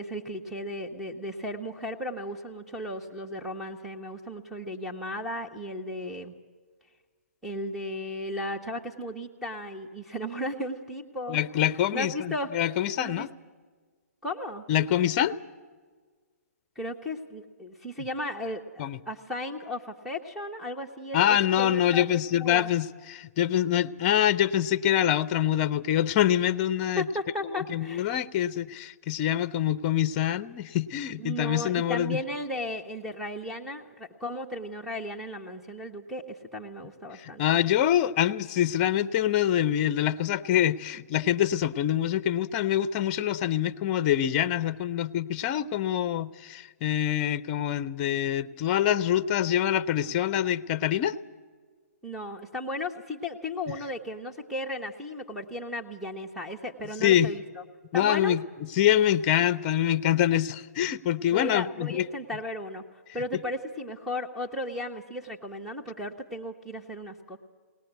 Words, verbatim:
es el cliché de, de, de ser mujer, pero me gustan mucho los, los de romance. Me gusta mucho el de Llamada y el de el de la chava que es mudita y, y se enamora de un tipo. La, la ¿Lo has Comisan, visto? la Comisan, ¿no? ¿Cómo? ¿La Comisan? Creo que es- sí se llama eh, Comi. A Sign of Affection, algo así es Ah, el, no, el no, yo nombre. pensé, yo estaba No. pens- yo pens- no, ah, yo pensé que era la otra muda, porque hay otro anime de una chica como que muda que se, que se llama como Komi-san y también se No, y enamora también de... el de el de Raeliana, Ra- cómo terminó Raeliana en la mansión del duque, ese también me gusta bastante. Ah, yo, a mí, sinceramente, una de, mi- de las cosas que la gente se sorprende mucho que me gusta, a mí me gustan mucho los animes como de villanas, ¿los, los que he escuchado? Como, eh, como el de todas las rutas llevan a la perdición, la de Katarina. No, están buenos. Sí, te- tengo uno de que no sé qué, renací y me convertí en una villanesa, ese, pero no los he Sí, visto. no, ¿Están a mí buenos? me, sí, a mí me encanta, a mí me encantan eso, porque Voy bueno, a, voy a es- intentar ver uno. Pero ¿te es- parece si mejor otro día me sigues recomendando? Porque ahorita tengo que ir a hacer unas cosas.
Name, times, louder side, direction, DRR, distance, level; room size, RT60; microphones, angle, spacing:
voice 1, 0.0-6.3 7.4-11.4 11.9-12.5 13.0-13.3 14.2-14.6 16.7-22.1 22.3-22.7 27.0-28.2 31.2-37.6 52.0-57.4 57.9-58.4 61.3-67.4, left 1 dB, ahead, 2 dB, 1.1 m, -35 dB
voice 2, 11.3-13.3 14.7-15.4 18.8-19.0 21.1-27.1 27.7-32.2 37.1-51.2 57.0-57.3 57.9-62.1, left 11 dB, 35° left, 17 dB, 0.6 m, -25 dB
21.5 x 18.5 x 8.2 m, 1.5 s
hypercardioid pair, 140°, 8 cm